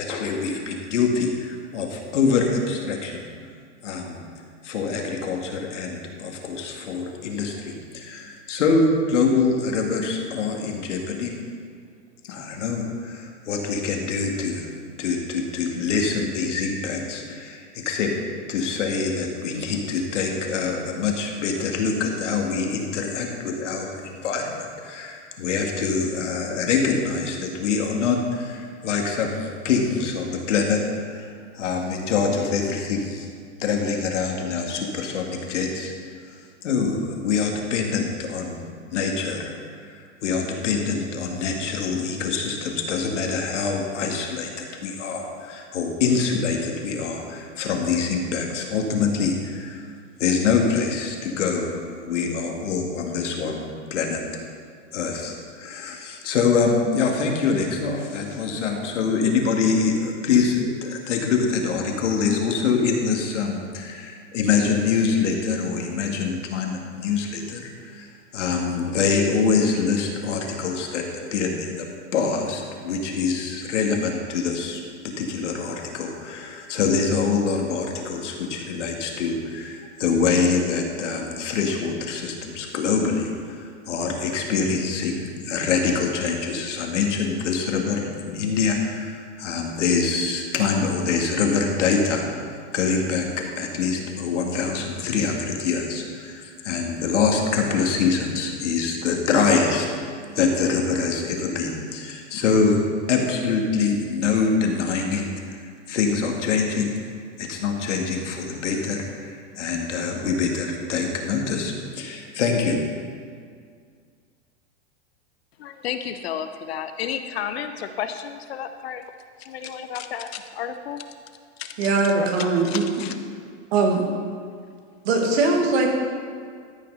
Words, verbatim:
That's where we've been guilty of over-abstraction um, for agriculture and, of course, for industry. So global rivers are in jeopardy. I don't know what we can do to, to, to, to lessen these impacts, except to say that we need to take a, a much better look at how we interact with our environment. We have to uh, recognize that we are not like some kings on the planet, um, in charge of everything, traveling around in our supersonic jets. Oh, we are dependent on nature. We are dependent on natural ecosystems. Doesn't matter how isolated we are or insulated we are from these impacts. Ultimately, there's no place to go. We are all on this one planet, Earth. So, um, yeah, thank you, Alexa. That was, um, so anybody, please take a look at that article. There's also in this um, Imagine newsletter or Imagine Climate newsletter, um, they always list articles that appeared in the past, which is relevant to this particular article. So there's a whole lot of articles which relates to the way that um, freshwater systems globally are experiencing radical changes. As I mentioned, this river in India, um, there's climate, there's river data going back at least one thousand three hundred years. And the last couple of seasons is the driest that the river has ever been. So absolutely no denying it. Things are changing. It's not changing for the better, and uh, we better take notice. Thank you. Thank you, Philip, for that. Any comments or questions for that part from anyone about that article? Yeah, I have a comment. Um, but it sounds like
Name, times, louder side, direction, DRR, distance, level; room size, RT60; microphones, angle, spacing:
voice 1, 0.0-3.3 3.8-4.2 4.6-11.4 12.2-14.7 15.0-18.1 18.5-33.3 33.6-35.9 36.3-36.4 36.6-38.6 38.9-49.9 50.2-54.2 54.9-71.0 71.3-71.9 72.1-106.9 107.4-112.8, left 5 dB, 75° left, 1 dB, 2.0 m, -25 dB
voice 2, 115.6-119.0 119.4-121.0 121.6-121.7 122.2-123.1, left 9 dB, 60° left, 9 dB, 0.6 m, -32 dB
voice 3, 121.8-122.8 123.7-124.0 125.1-125.9, right 3 dB, 60° right, 1 dB, 2.0 m, -20 dB
13.0 x 5.8 x 5.6 m, 2.1 s
supercardioid pair, 160°, 36 cm